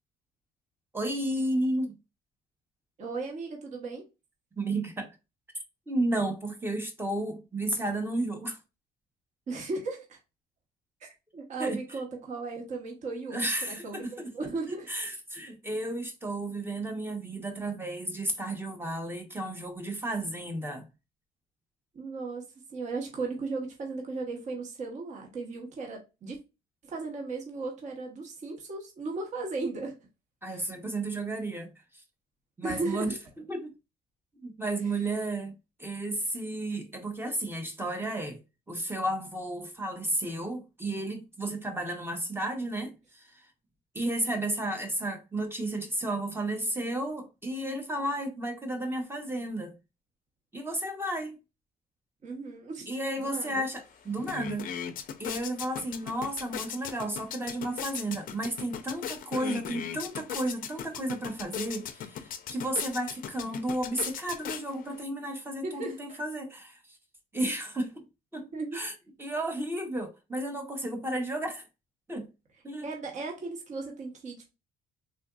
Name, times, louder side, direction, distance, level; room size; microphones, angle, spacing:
voice 1, 0.9-2.0 4.6-5.2 5.9-8.6 11.6-11.8 13.3-14.3 14.7-20.9 30.4-31.7 32.6-33.1 33.5-33.7 34.4-35.5 35.8-38.4 38.7-43.5 43.9-49.7 50.5-51.4 52.9-54.7 55.2-66.8 67.3-67.9 68.3-68.9 69.2-71.6 72.1-72.3 72.6-72.9, right 1 dB, 15° right, 0.8 m, -33 dB
voice 2, 3.0-4.1 9.5-10.2 11.0-14.9 21.9-26.4 26.8-30.0 30.5-30.7 32.6-33.1 52.2-52.9 53.2-53.6 65.6-66.2 68.5-68.8 72.8-74.5, right 3 dB, 45° right, 1.0 m, -36 dB
sound 1, 53.7-53.8 54.1-65.0, left 9 dB, 55° left, 0.5 m, -39 dB
3.6 x 2.5 x 2.3 m
cardioid pair, 110°, 17 cm